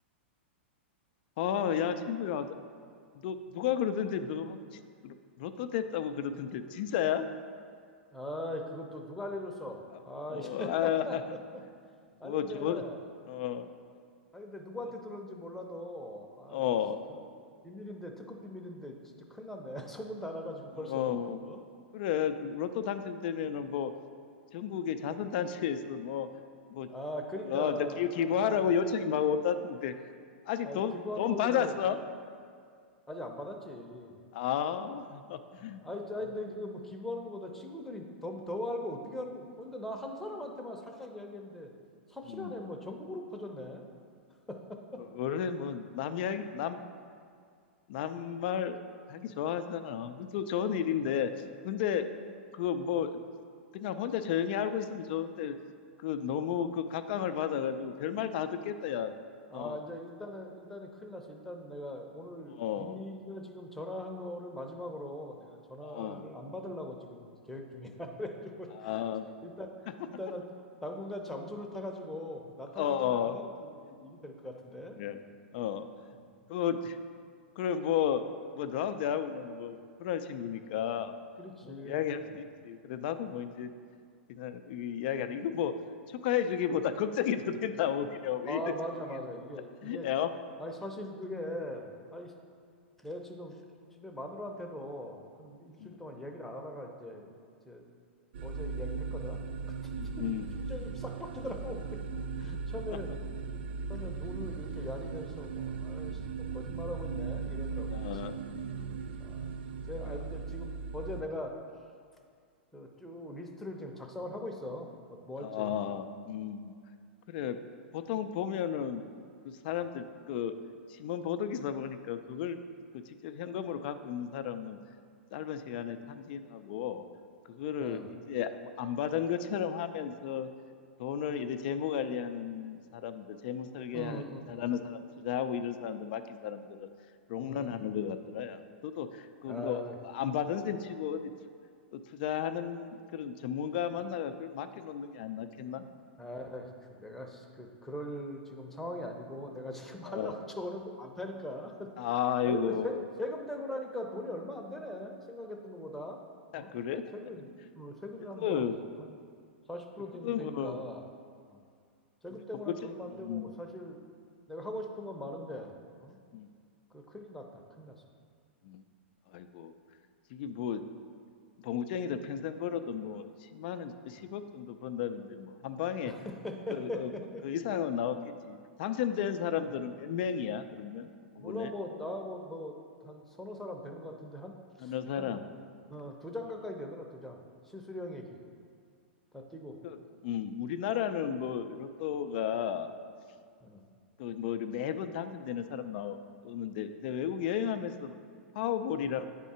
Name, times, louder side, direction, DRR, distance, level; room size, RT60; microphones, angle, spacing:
voice 1, 1.4-2.5 3.2-7.3 10.3-11.2 12.2-12.8 13.3-13.7 16.5-17.0 20.8-21.4 21.9-23.9 24.5-26.3 26.7-26.9 27.4-29.9 30.5-32.0 34.3-35.8 42.3-42.5 45.0-46.8 47.9-48.8 49.1-51.3 51.6-52.1 52.5-53.2 53.7-55.6 56.0-59.1 59.5-59.8 62.6-63.0 65.8-66.3 68.8-69.3 70.0-70.1 72.7-73.4 75.0-75.2 75.5-75.9 76.5-77.0 77.6-78.3 78.5-81.2 81.6-83.7 84.3-85.7 86.1-88.6 89.8-90.3 95.8-96.0 100.0-100.5 102.4-102.6 106.0-106.2 107.9-109.0 110.1-110.2 115.4-116.7 117.3-117.6 117.9-119.0 119.4-120.6 120.9-122.6 122.9-124.8 125.3-127.0 127.5-130.5 131.0-136.9 137.3-141.3 141.9-145.9 150.1-150.4 152.0-153.1 156.5-157.0 158.4-158.8 160.2-160.8 162.7-162.8 163.1-163.5 166.3-166.5 168.6-168.8 169.3-169.7 170.3-170.8 171.6-176.1 176.7-177.1 177.4-181.1 181.4-181.7 184.8-185.4 189.8-190.0 190.2-192.9 194.2-196.2 196.4-198.2 198.5-199.3, left 9 dB, 55° left, 10 dB, 0.4 m, -33 dB
voice 2, 8.1-11.6 12.2-13.0 14.3-16.8 17.1-17.3 17.6-21.6 26.9-28.7 30.6-32.0 33.1-34.2 35.8-41.7 42.1-43.9 44.5-45.0 51.1-51.2 59.5-69.0 69.4-69.7 70.0-70.4 70.8-75.0 80.7-81.0 81.4-82.4 88.4-90.1 90.6-92.3 93.0-93.6 94.0-97.3 97.7-97.8 98.4-99.4 99.7-99.9 100.2-100.3 100.7-102.0 102.4-103.1 103.9-106.2 106.5-108.4 109.2-111.5 112.7-115.8 127.8-128.1 133.9-134.6 137.4-137.8 139.5-140.0 146.2-151.9 152.4-156.2 156.5-156.7 157.1-157.5 157.7-158.7 159.0-159.1 159.7-161.1 161.5-161.6 162.2-164.0 164.5-166.2 166.9-168.0 174.1-174.3 176.0-177.4 179.6-179.8 181.4-185.3 185.9-187.4 187.7-188.4 189.3-189.8 192.5-192.7 193.6-193.8 199.0-199.2, left 1 dB, 5° left, 1 dB, 0.7 m, -41 dB
sound 1, 98.3-111.2, right 5 dB, 65° right, 0.4 m, -38 dB
9.1 x 3.7 x 4.2 m, 2.2 s
hypercardioid pair, 115°, 6 cm